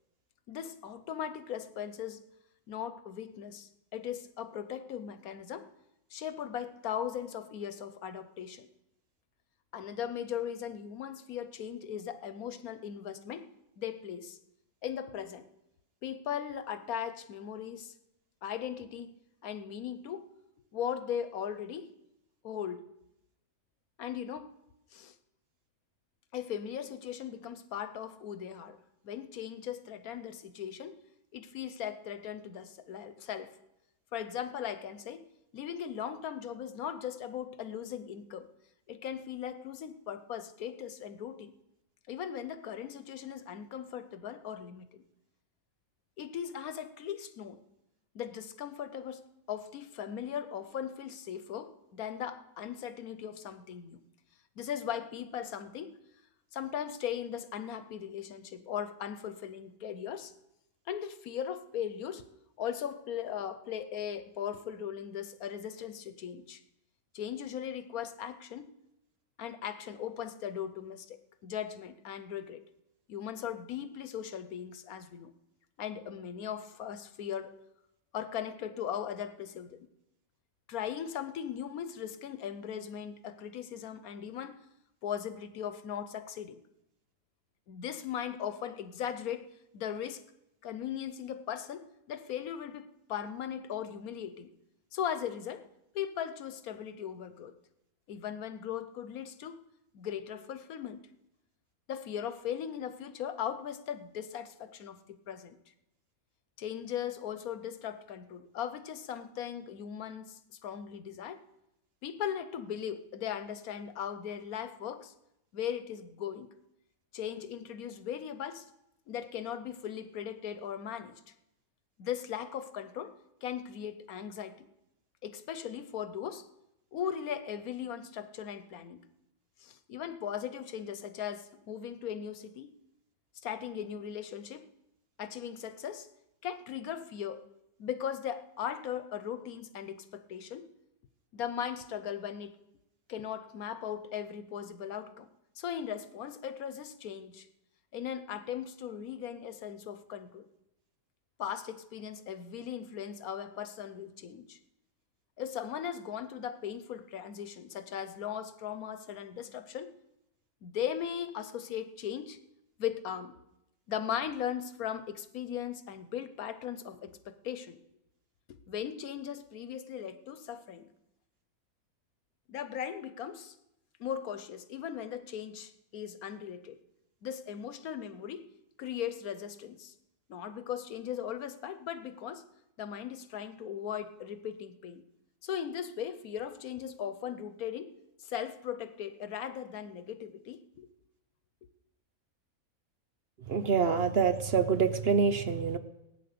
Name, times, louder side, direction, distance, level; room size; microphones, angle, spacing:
voice 1, 0.5-2.2 2.7-5.7 6.1-8.7 9.7-13.5 13.8-14.4 14.8-15.4 16.0-17.9 18.4-19.1 19.4-20.3 20.7-21.9 22.4-22.9 24.0-24.5 24.9-25.1 26.3-28.8 29.0-31.0 31.3-33.5 34.1-35.2 35.5-38.5 38.9-41.5 42.1-45.0 46.2-47.6 48.1-54.0 54.6-56.0 56.5-60.3 60.9-62.2 62.6-66.6 67.1-68.7 69.4-72.6 73.1-75.3 75.8-77.5 78.1-79.9 80.7-84.6 85.0-86.6 87.7-89.5 89.7-90.2 90.6-94.5 94.9-95.7 95.9-97.5 98.1-99.6 99.9-101.0 101.9-105.6 106.6-111.4 112.0-115.1 115.5-116.5 117.1-118.7 119.1-121.2 122.0-123.1 123.4-124.7 125.2-126.5 126.9-129.0 129.6-132.7 133.4-134.7 135.2-136.1 136.4-137.4 137.8-140.7 141.3-142.5 143.1-145.3 145.6-147.5 147.9-150.5 151.4-154.6 155.4-159.9 160.6-162.4 162.8-163.3 163.9-167.8 168.5-170.9 172.5-173.6 174.0-176.8 177.2-178.4 178.8-179.9 180.3-182.4 182.8-185.0 185.4-190.9, left 9 dB, 85° left, 1.3 m, -38 dB
voice 2, 193.5-195.8, right 6 dB, 50° right, 0.9 m, -26 dB
17.0 x 9.1 x 6.8 m
omnidirectional pair, 1.5 m